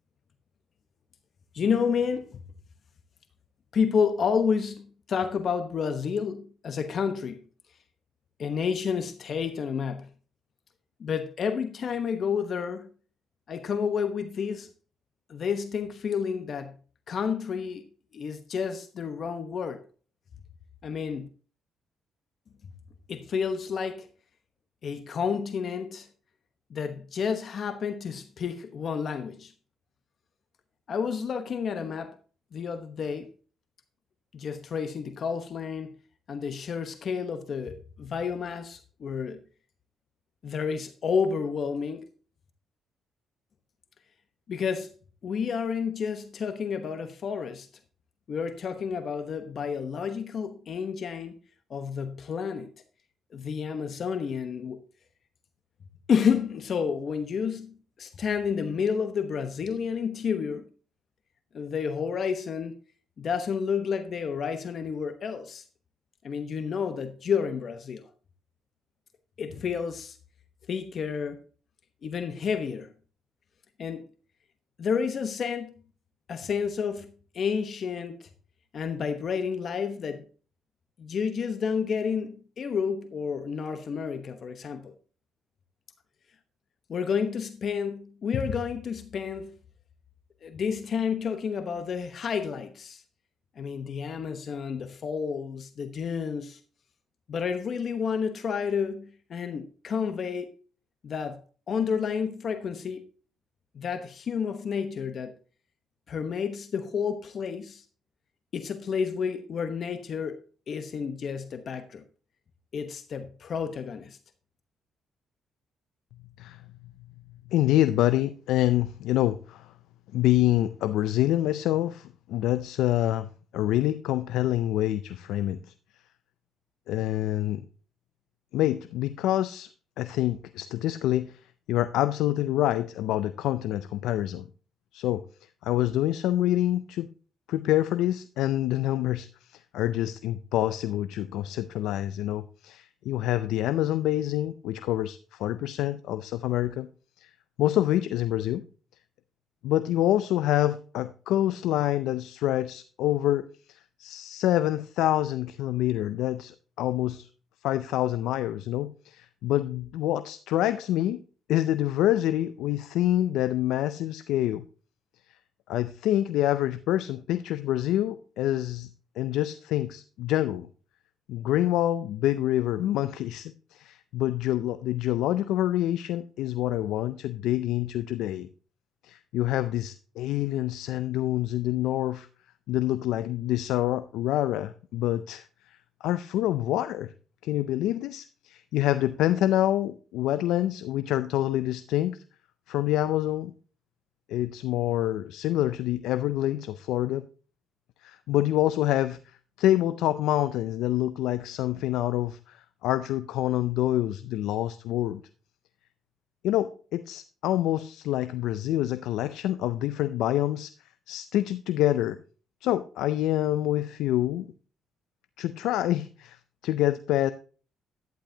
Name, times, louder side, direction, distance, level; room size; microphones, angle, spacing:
voice 1, 1.5-2.4 3.7-7.4 8.4-10.1 11.0-12.9 13.5-14.7 15.3-16.7 17.1-17.8 18.1-19.8 20.8-21.3 23.1-24.1 24.8-26.1 26.7-29.5 30.9-32.2 32.5-33.3 34.3-35.9 36.3-39.4 40.4-42.1 44.5-44.9 45.2-47.7 48.3-51.4 51.7-52.7 53.3-54.8 56.1-60.7 61.5-62.8 63.2-65.6 66.2-68.0 69.4-70.2 70.7-71.4 72.0-72.9 73.8-74.0 74.8-75.7 76.3-78.3 78.7-80.2 81.0-84.9 86.9-89.5 90.4-93.0 93.6-96.6 97.3-100.5 101.0-101.4 101.7-103.0 103.7-105.3 106.1-107.8 108.5-110.4 110.7-112.0 112.7-114.2, left 6 dB, 55° left, 1.0 m, -30 dB
voice 2, 117.5-119.7 120.1-123.3 123.5-125.7 126.9-127.6 128.5-129.7 130.0-131.3 131.7-134.4 134.9-135.2 135.6-137.1 137.5-146.9 147.2-147.3 147.6-148.6 149.6-157.3 157.6-161.2 161.5-164.6 165.7-168.9 169.2-170.7 171.3-178.5 179.0-182.3 182.7-185.5 186.0-187.1 187.4-192.2 192.7-193.5 194.3-197.2 198.0-199.2 199.6-205.2 206.4-210.7 211.1-212.2 212.6-214.5 215.4-216.4 216.6-217.3, left 13 dB, 90° left, 0.4 m, -26 dB
11.5 x 10.0 x 2.8 m
cardioid pair, 90°, 0 cm